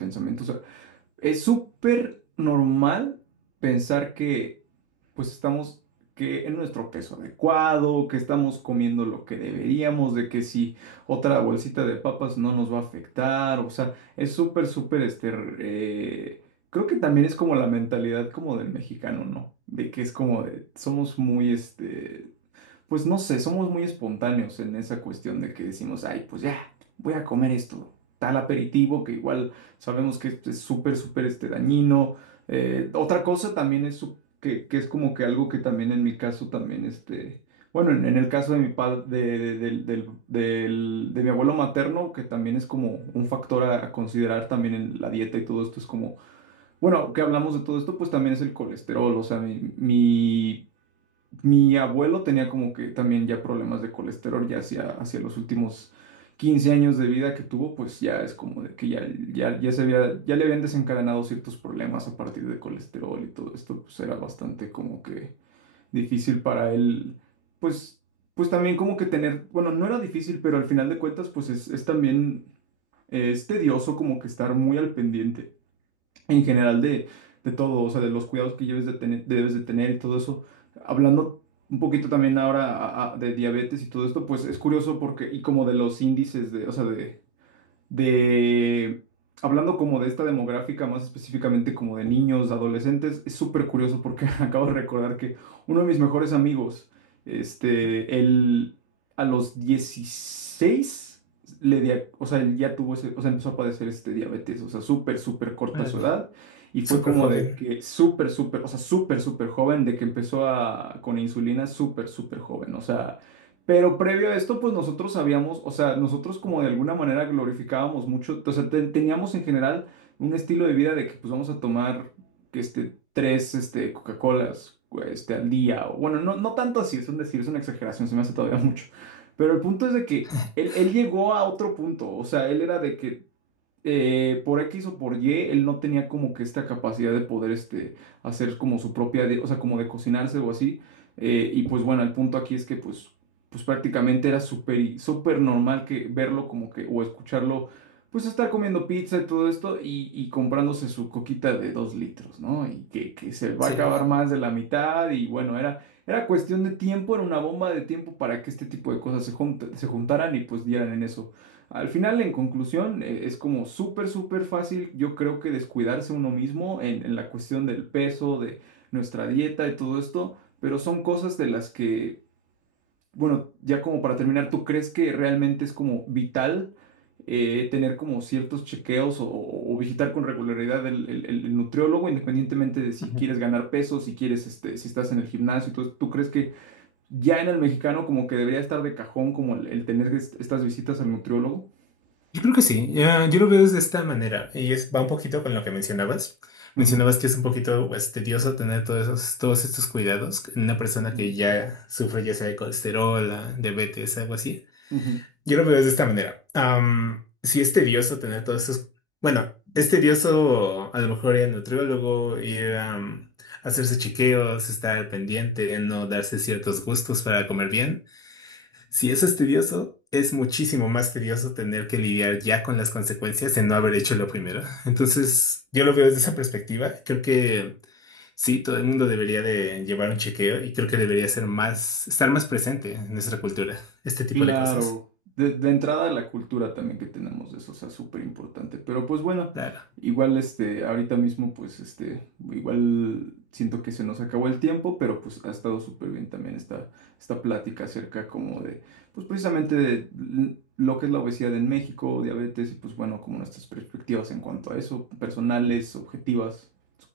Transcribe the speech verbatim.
pensamientos. O sea, es súper normal pensar que, pues, estamos que en nuestro peso adecuado, que estamos comiendo lo que deberíamos, de que si otra bolsita de papas no nos va a afectar. O sea, es súper, súper, este, eh, creo que también es como la mentalidad como del mexicano, ¿no? De que es como de, somos muy, este, pues no sé, somos muy espontáneos en esa cuestión de que decimos, ay, pues ya, voy a comer esto, tal aperitivo que igual sabemos que es súper, súper, este, dañino. Eh, otra cosa también es su- que, que es como que algo que también en mi caso también, este, bueno, en, en el caso de mi padre, de, de, del- del- del- de mi abuelo materno, que también es como un factor a, a considerar también en la dieta y todo esto, es como, bueno, que hablamos de todo esto, pues también es el colesterol. O sea, mi, mi mi abuelo tenía como que también ya problemas de colesterol ya hacia, hacia los últimos quince años de vida que tuvo, pues ya es como de que ya, ya, ya se había, ya le habían desencadenado ciertos problemas a partir de colesterol y todo esto, pues era bastante como que difícil para él, pues, pues también como que tener, bueno, no era difícil, pero al final de cuentas, pues es, es también, eh, es tedioso como que estar muy al pendiente en general de, de todo, o sea, de los cuidados que debes de tener, debes de tener y todo eso. Hablando un poquito también ahora a- a- de diabetes y todo esto, pues es curioso porque, y como de los índices de, o sea, de, de, hablando como de esta demográfica, más específicamente como de niños, adolescentes, es súper curioso porque acabo de recordar que uno de mis mejores amigos, este, él a los dieciséis le dia- o sea, él ya tuvo ese, o sea, empezó a padecer este diabetes, o sea, súper, súper corta su Eh, edad. Y fue Súper como de joven. que súper, súper, o sea, súper, súper joven, de que empezó a, con insulina súper, súper joven, o sea, pero previo a esto, pues nosotros sabíamos, o sea, nosotros como de alguna manera glorificábamos mucho, o sea, te- teníamos en general un estilo de vida de que pues vamos a tomar este, tres este, Coca-Colas este, al día, o bueno, no, no tanto así, es un decir, es una exageración, se me hace todavía mucho, pero el punto es de que él, él llegó a otro punto, o sea, él era de que eh, por X o por Y, él no tenía como que esta capacidad de poder este, hacer como su propia, de- o sea, como de cocinarse o así. Eh, y pues bueno, el punto aquí es que pues, pues prácticamente era súper súper normal que verlo como que, o escucharlo, pues estar comiendo pizza y todo esto y, y comprándose su coquita de dos litros, ¿no? Y que, que se va a acabar Sí. más de la mitad y bueno, era, era cuestión de tiempo, era una bomba de tiempo para que este tipo de cosas se, junta- se juntaran y pues dieran en eso. Al final, en conclusión, eh, es como súper, súper fácil, yo creo que descuidarse uno mismo en, en la cuestión del peso, de nuestra dieta y todo esto, pero son cosas de las que, bueno, ya como para terminar, ¿tú crees que realmente es como vital eh, tener como ciertos chequeos o, o visitar con regularidad el, el- el nutriólogo, independientemente de si quieres ganar peso, si quieres, este, si estás en el gimnasio y todo esto? ¿Tú crees que ya en el mexicano como que debería estar de cajón como el, el tener est- estas visitas al nutriólogo? Yo creo que sí, ya, yo lo veo de esta manera y es, va un poquito con lo que mencionabas. Ujú, Mencionabas que es un poquito pues, tedioso tener todos esos, todos estos cuidados en una persona que ya sufre ya sea de colesterol, ah, diabetes, algo así. ujú, Yo lo veo de esta manera. Am, sí es tedioso tener todos estos, bueno, es tedioso a lo mejor ir al nutriólogo, ir a hacerse chequeos, estar al pendiente, no darse ciertos gustos para comer bien. Si eso es tedioso, es muchísimo más tedioso tener que lidiar ya con las consecuencias de no haber hecho lo primero. Entonces, yo lo veo desde esa perspectiva. Creo que sí, todo el mundo debería de llevar un chequeo y creo que debería ser más, estar más presente en nuestra cultura, este tipo de cosas. claro, de, de entrada la cultura también que tenemos de eso, o sea, súper importante. Pero pues bueno, Claro. igual este, ahorita mismo pues este, igual siento que se nos acabó el tiempo, pero pues ha estado súper bien también esta, esta plática acerca como de, pues precisamente de l- lo que es la obesidad en México, diabetes y pues bueno, como nuestras perspectivas en cuanto a eso, personales, objetivas.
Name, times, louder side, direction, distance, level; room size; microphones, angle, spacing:
voice 1, 0.0-2.1 2.4-3.1 3.6-4.5 5.2-5.7 6.2-16.3 16.7-19.4 19.7-22.2 22.5-26.7 27.0-27.8 28.2-34.1 34.4-37.3 37.7-46.5 46.8-50.6 51.4-65.3 65.9-67.1 67.6-67.9 68.4-72.4 73.1-75.4 76.3-81.3 81.7-87.1 87.9-88.9 89.4-96.8 97.3-98.7 99.2-101.1 101.6-122.1 122.5-122.9 123.1-130.2 130.6-133.2 133.8-143.1 143.5-147.9 148.1-170.3 170.6-172.1 173.1-176.6 177.3-186.8 187.1-191.6 196.8-197.0 201.1-201.3 204.9-205.2 234.3-235.0 235.4-239.7 240.0-250.5 250.8-253.8 254.1-256.6, right 7 dB, 35° right, 1.7 m, -25 dB
voice 2, 106.9-107.5 130.3-130.5 130.7-130.8 153.6-153.9 183.1-183.2 192.3-204.6 204.8-207.2 207.4-208.8 209.2-209.5 209.7-218.6 218.9-219.9 220.1-227.7 228.1-234.9 239.5-239.7, left 4 dB, 10° left, 1.3 m, -24 dB
8.4 x 6.7 x 3.1 m
hypercardioid pair, 110°, 33 cm